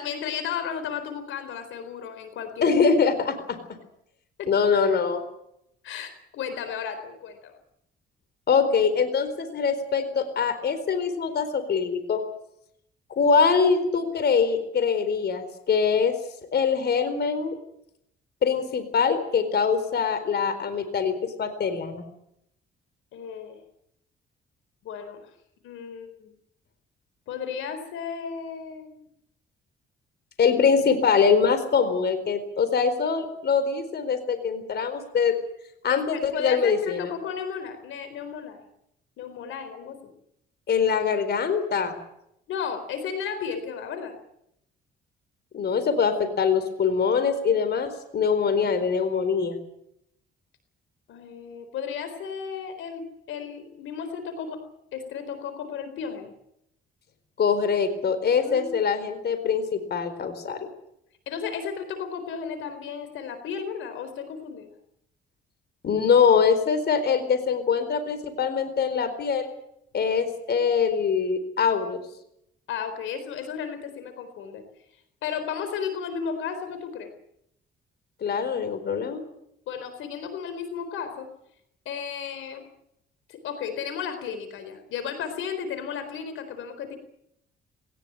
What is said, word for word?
Mientras yo estaba hablando, estaba tú buscándola, seguro, en cualquier... No, no, no. Cuéntame ahora tú, cuéntame. Ok, entonces respecto a ese mismo caso clínico, ¿cuál tú creí, creerías que es el germen principal que causa la amigdalitis bacteriana? Eh, bueno, mmm, podría ser... El principal, el más común, el que, o sea, eso lo dicen desde que entramos, de, antes de estudiar medicina. ¿Puede ser neumonar? Neumonar, neumonar, algo así. En la garganta. No, es en la piel que va, ¿verdad? No, eso puede afectar los pulmones y demás, neumonía, de neumonía. Eh, ¿Podría ser el, el mismo estreptococo, estreptococo por el piógeno? Correcto, ese es el agente principal causal. Entonces, ese estreptococo piógeno también está en la piel, ¿verdad? ¿O estoy confundida? No, ese es el, el que se encuentra principalmente en la piel, es el aureus. Ah, ok, eso, eso realmente sí me confunde. Pero vamos a seguir con el mismo caso, ¿qué tú crees? Claro, no hay ningún problema. Bueno, siguiendo con el mismo caso, eh, ok, tenemos la clínica ya. Llegó el paciente y tenemos la clínica que vemos que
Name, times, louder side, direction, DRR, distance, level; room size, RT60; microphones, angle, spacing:
voice 1, 0.0-2.7 4.4-4.5 5.8-7.6 23.1-23.6 24.8-25.3 25.6-26.3 27.3-28.9 35.9-38.6 39.2-40.1 42.5-44.1 48.5-48.8 51.1-54.6 54.9-56.3 58.4-58.8 61.3-64.7 72.7-74.6 75.2-77.1 79.7-81.3 81.9-82.6 83.3-87.0, left 7 dB, 85° left, 9 dB, 4.2 m, -34 dB
voice 2, 2.6-3.8 4.5-5.2 8.5-12.2 13.1-16.1 16.5-17.6 18.4-22.0 30.4-35.4 35.8-37.1 40.7-42.0 45.5-49.6 57.4-60.7 65.8-69.5 69.9-72.0 78.2-79.2, left 6 dB, 55° left, 10 dB, 4.3 m, -23 dB
20.0 x 19.5 x 8.9 m, 0.76 s
cardioid pair, 90°, 20 cm